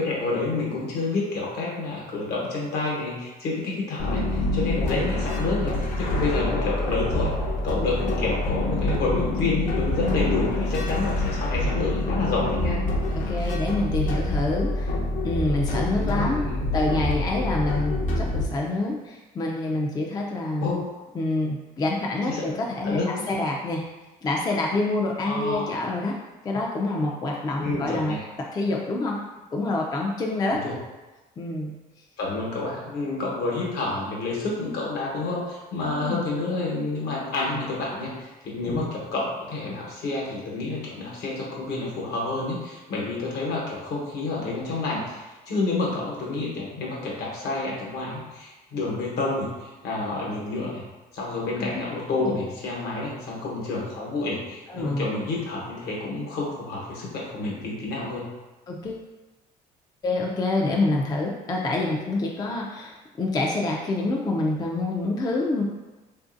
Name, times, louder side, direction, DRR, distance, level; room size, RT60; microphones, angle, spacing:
voice 1, 0.0-7.3 7.6-12.8 15.9-16.7 20.6-20.9 22.3-22.4 22.8-23.3 25.2-25.8 27.6-28.3 30.5-30.7 32.2-50.8 51.1-58.3, left 3 dB, 70° left, -3 dB, 1.0 m, -29 dB
sound 1, 4.0-18.5, left 1 dB, 55° left, 0.6 m, -26 dB
voice 2, 13.2-14.9 15.2-16.4 16.7-20.8 21.1-23.8 24.2-29.2 29.5-30.6 31.4-31.8 36.0-36.2 38.7-38.8 52.2-52.3 54.7-55.1 58.7-59.1 60.0-65.6, left 2 dB, 25° left, -1 dB, 0.3 m, -27 dB
3.1 x 2.5 x 2.5 m, 1.2 s
cardioid pair, 110°, 17 cm